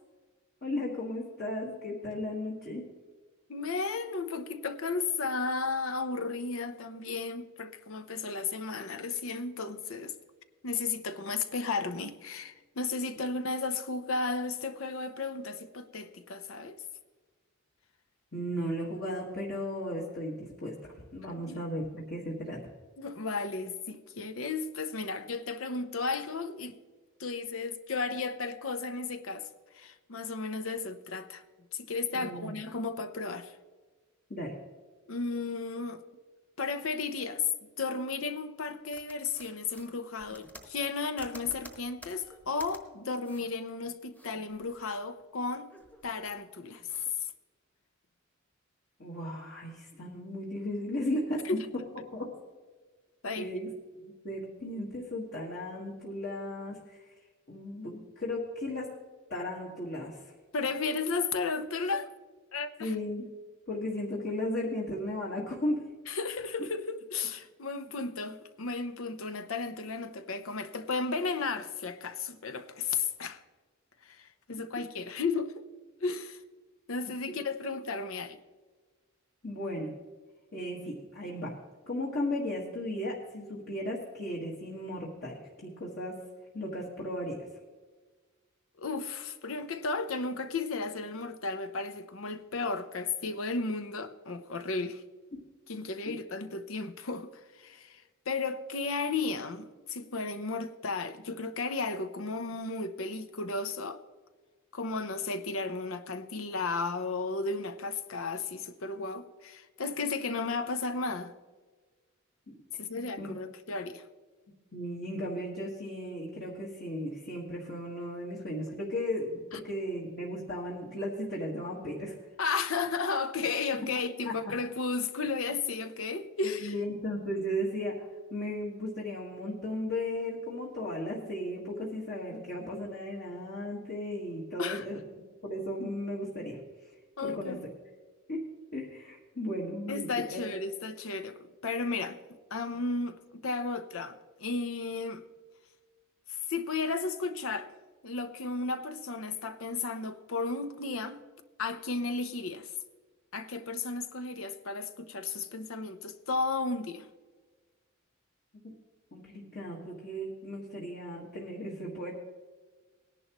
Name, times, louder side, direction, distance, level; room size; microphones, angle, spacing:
voice 1, 0.6-2.8 18.3-22.6 32.1-32.6 34.3-34.5 49.0-51.5 52.1-52.3 53.3-53.7 54.0-57.1 57.5-58.9 59.3-60.3 62.8-63.2 63.7-65.8 77.3-77.4 79.4-80.0 80.5-81.6 81.9-86.2 86.5-87.4 95.3-95.4 96.0-96.1 112.5-112.6 112.9-113.4 114.7-122.2 124.2-124.3 126.4-136.6 137.2-137.6 138.3-138.4 138.7-140.4 158.6-158.7 159.1-162.1, left 1 dB, 50° left, 1.7 m, -35 dB
voice 2, 3.5-10.1 10.6-16.8 21.3-21.6 23.0-26.7 27.2-29.5 29.7-31.4 31.7-33.6 35.1-36.0 36.6-37.5 37.8-45.7 46.0-46.9 51.4-51.7 53.2-53.5 60.5-62.1 62.5-62.9 66.1-73.4 74.0-75.7 76.0-76.4 76.9-78.4 88.8-95.0 95.7-104.0 104.7-111.3 112.8-114.0 119.5-119.6 122.4-126.7 134.6-134.9 137.2-137.6 139.9-142.2 142.5-145.2 146.3-147.7 148.0-151.2 151.6-152.7 153.3-157.1, left 4 dB, 75° left, 0.8 m, -34 dB
sound 1, 38.9-42.8 43.2-43.5 43.9-45.2 45.5-46.4 46.9-47.1, equal, 10° left, 1.1 m, -52 dB
19.0 x 11.0 x 3.1 m
head